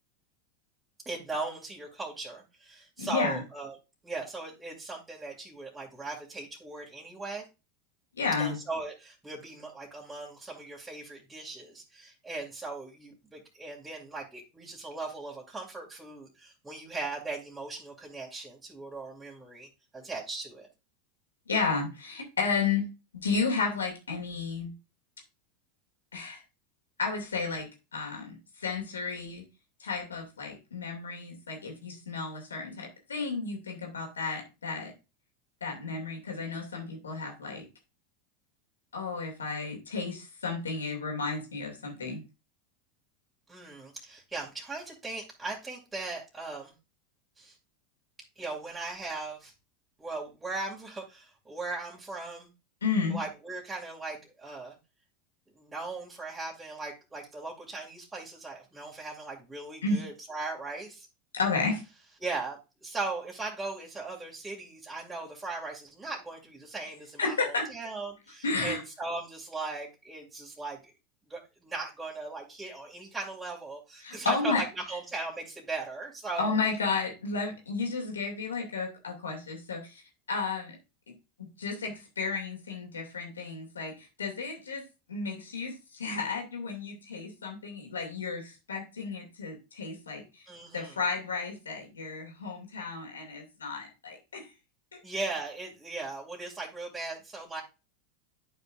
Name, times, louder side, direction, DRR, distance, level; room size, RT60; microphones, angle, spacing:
voice 1, 1.0-3.7 4.0-7.4 8.4-20.7 43.5-46.7 47.4-47.6 48.4-49.5 50.0-52.5 53.1-54.8 55.5-61.1 62.2-70.9 71.3-76.6 90.5-91.0 95.0-97.6, right 3 dB, 15° right, -5 dB, 2.6 m, -38 dB
voice 2, 3.0-3.4 8.2-8.6 21.5-22.8 23.1-24.7 26.1-26.4 27.0-29.4 29.8-34.9 35.6-37.7 38.9-42.2 52.8-53.2 59.8-60.0 61.3-61.8 67.2-67.7 68.4-68.8 74.0-74.6 76.4-80.0 80.3-80.7 81.4-84.8 85.1-90.2 90.7-94.5, left 4 dB, 85° left, 2 dB, 2.6 m, -32 dB
11.5 x 5.5 x 2.5 m, 0.28 s
hypercardioid pair, 90°, 0 cm